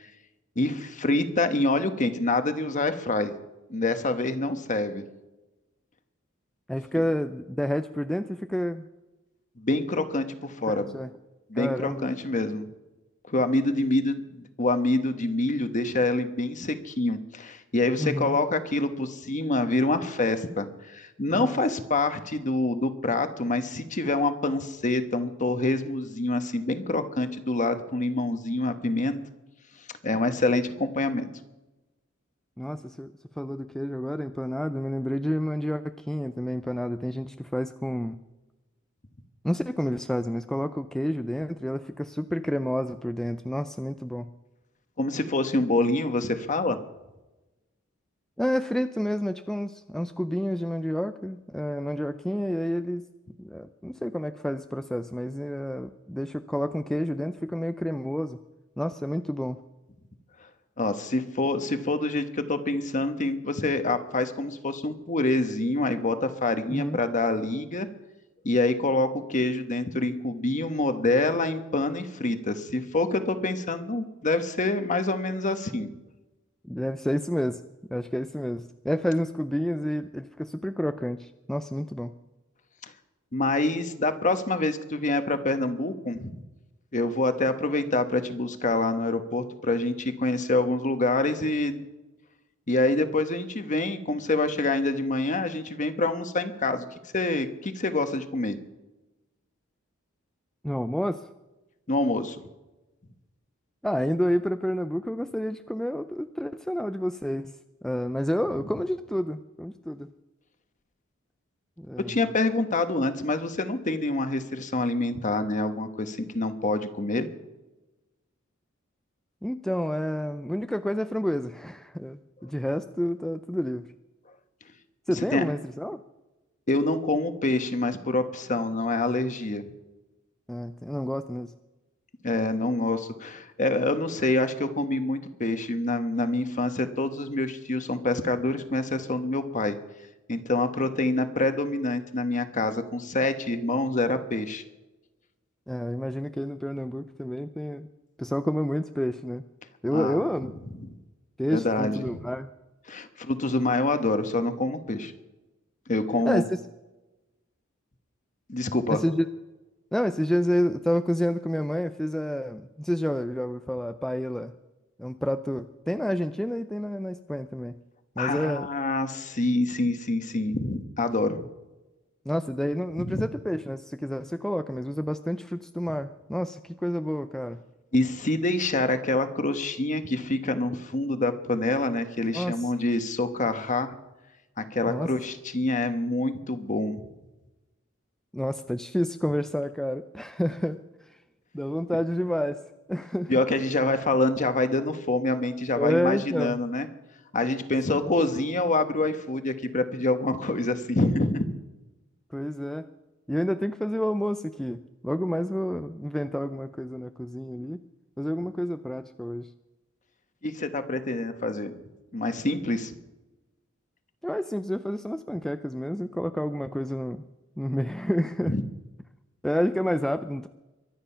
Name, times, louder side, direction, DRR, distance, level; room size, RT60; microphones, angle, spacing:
voice 1, 0.6-3.3 3.7-5.0 9.6-11.0 11.5-12.6 13.3-29.2 30.0-31.3 45.0-46.8 60.8-67.9 68.4-75.9 83.3-86.4 86.9-91.8 92.7-96.8 97.1-98.6 101.9-102.4 112.0-117.3 125.2-125.5 126.7-129.6 132.2-139.8 140.3-144.6 149.9-150.2 151.5-152.0 152.9-155.1 155.9-156.4 158.5-159.0 168.2-171.5 173.1-173.2 177.9-183.9 184.6-187.0 193.3-196.9 197.3-201.6 210.4-211.7 212.1-213.0 218.5-218.6, left 2 dB, 40° left, 9 dB, 1.2 m, -26 dB
voice 2, 6.7-8.9 10.7-11.1 11.5-12.1 18.0-18.4 21.3-21.6 32.6-38.2 39.4-44.3 48.4-53.0 53.4-58.4 58.8-59.6 66.7-67.0 76.6-77.6 77.9-82.1 100.6-101.2 103.8-107.6 107.8-110.1 111.8-112.2 119.4-123.8 125.1-126.0 130.5-131.5 145.7-147.9 148.2-149.4 149.8-150.5 151.4-152.5 156.2-156.6 158.9-159.3 159.9-164.5 165.0-167.7 168.2-168.7 172.3-177.6 182.3-182.7 184.9-185.1 188.3-190.8 191.5-192.6 192.9-193.4 195.8-196.6 197.9-198.0 202.3-202.9 203.3-207.8 208.2-209.5 214.2-217.2 217.6-218.5 219.4-220.5, equal, ahead, 9 dB, 0.4 m, -29 dB
23.5 x 9.2 x 5.7 m, 1.0 s
head